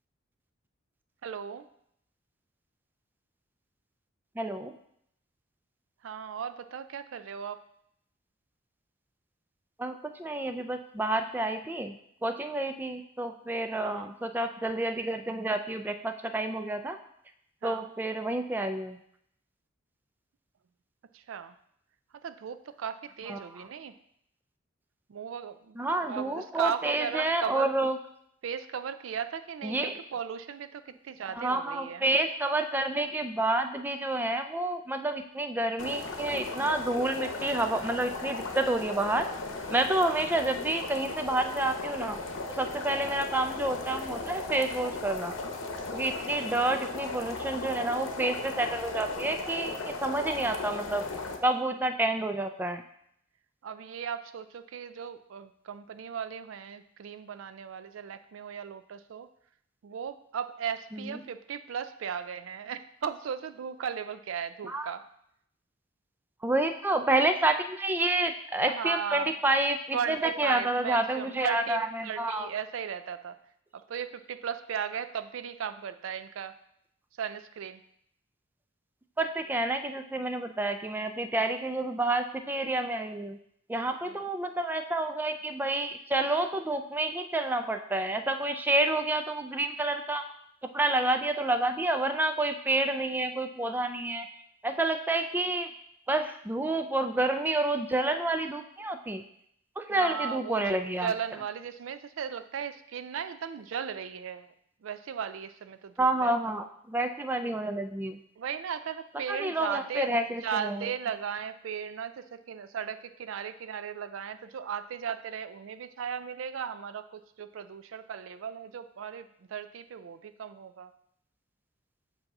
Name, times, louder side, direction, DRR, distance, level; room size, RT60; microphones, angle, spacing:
voice 1, 1.2-1.7 6.0-7.6 13.7-14.1 17.6-17.9 21.1-21.5 22.1-23.9 25.1-25.8 26.1-27.7 28.4-32.0 42.9-43.2 46.4-46.8 53.6-59.3 59.8-65.0 68.7-69.4 69.9-73.4 73.7-76.5 77.2-77.8 84.0-84.2 99.9-104.5 104.8-106.3 108.4-120.9, right 7 dB, 80° right, 11 dB, 0.4 m, -37 dB
voice 2, 4.4-4.7 9.8-11.9 12.2-17.0 17.6-19.0 23.3-23.4 25.8-28.0 29.6-30.0 31.3-39.3 39.7-42.2 42.5-45.3 45.9-51.1 51.4-52.8 60.9-61.2 64.7-64.9 66.4-72.5 79.2-83.4 83.7-90.2 90.7-94.3 94.6-95.7 96.1-99.2 99.8-101.1 106.0-108.2 109.3-110.9, right 2 dB, 10° right, 7 dB, 0.3 m, -29 dB
sound 1, 35.8-51.4, left 3 dB, 90° left, 0.8 m, -36 dB
7.8 x 2.8 x 5.8 m, 0.72 s
head